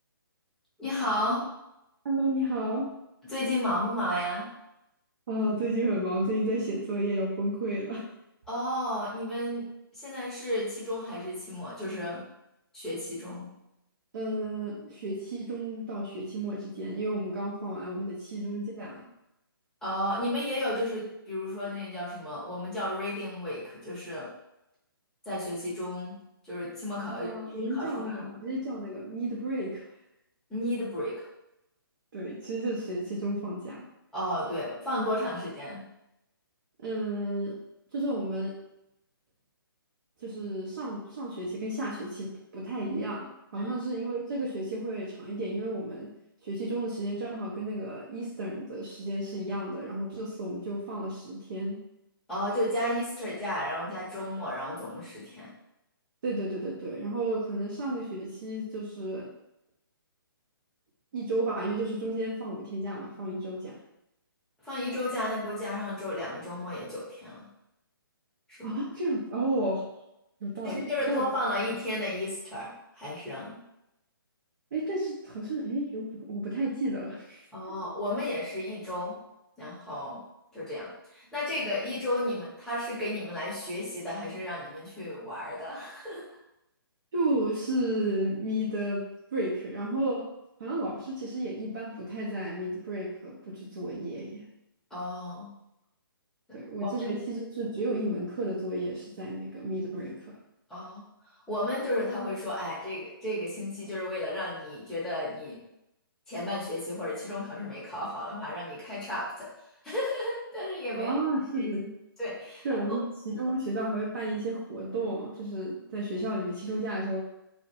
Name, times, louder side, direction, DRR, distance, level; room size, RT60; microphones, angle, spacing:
voice 1, 0.8-1.5 3.3-4.5 8.5-9.7 9.9-12.3 12.7-13.5 19.8-24.3 25.3-26.2 26.4-27.3 27.6-28.4 30.5-31.3 34.1-35.9 43.5-43.7 52.3-55.5 64.6-67.5 68.5-68.6 70.6-73.6 77.5-79.2 79.6-80.2 80.5-86.3 94.9-95.5 96.5-97.1 100.7-101.1 101.5-105.6 106.3-109.5 109.8-111.1 111.6-111.7 112.2-112.8, left 1 dB, 5° left, -10 dB, 0.8 m, -33 dB
voice 2, 2.0-2.9 5.3-8.1 14.1-19.1 27.1-29.8 32.1-33.9 36.8-37.6 37.9-38.6 40.2-46.1 46.4-51.8 56.2-59.3 61.1-63.8 68.6-69.9 70.4-71.3 74.7-77.4 87.1-89.0 89.3-90.3 90.6-94.5 96.5-100.3 110.9-111.9 112.6-117.2, right 1 dB, 50° right, -5 dB, 0.6 m, -32 dB
2.2 x 2.1 x 2.9 m, 0.86 s
figure-of-eight pair, 135°, 12 cm